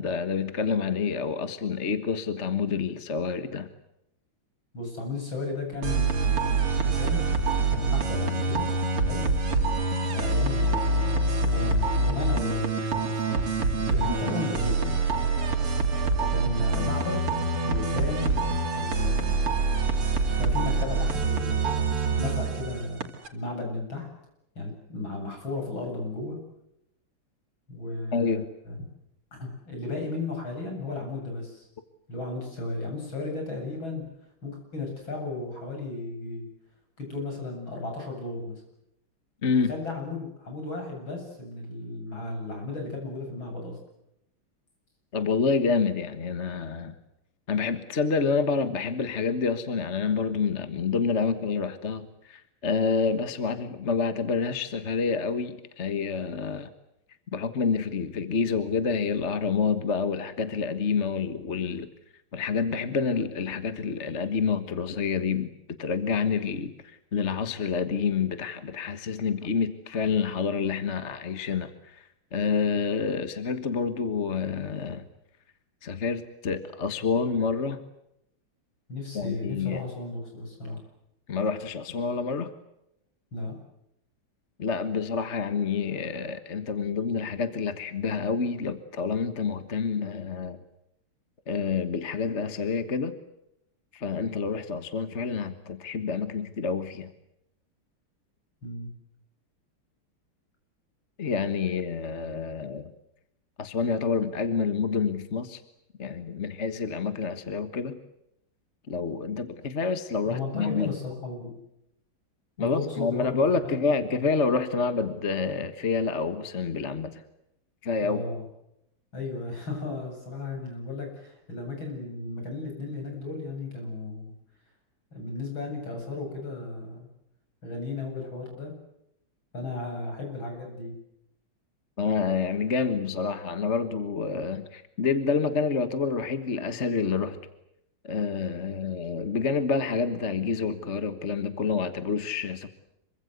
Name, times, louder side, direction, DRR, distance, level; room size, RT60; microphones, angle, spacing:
voice 1, 0.0-3.7 14.1-14.3 28.1-28.5 39.4-39.7 45.1-47.0 47.5-56.7 57.3-61.9 62.3-65.5 65.8-75.0 75.8-77.8 79.1-79.8 81.3-82.5 84.6-90.6 91.5-93.1 93.9-97.1 101.2-102.9 103.6-105.6 106.0-108.0 108.9-110.9 112.6-117.2 117.8-118.2 132.0-137.4 138.0-142.7, left 5 dB, 35° left, 10 dB, 1.5 m, -28 dB
voice 2, 4.7-7.3 7.7-8.6 9.0-9.3 10.1-13.5 13.7-15.0 16.3-17.2 17.6-19.4 20.4-24.1 24.6-26.4 27.7-28.8 29.3-31.7 32.1-34.1 34.4-36.5 37.0-38.6 39.7-43.8 78.9-80.8 83.3-83.6 98.6-98.9 110.3-111.5 112.6-113.8 118.0-118.5 119.1-124.3 125.1-127.1 127.6-128.7 129.5-131.0, left 3 dB, 65° left, 3 dB, 8.9 m, -34 dB
sound 1, 5.8-23.3, right 3 dB, 85° right, 3.6 m, -26 dB
26.5 x 24.0 x 8.1 m, 0.82 s
omnidirectional pair, 2.4 m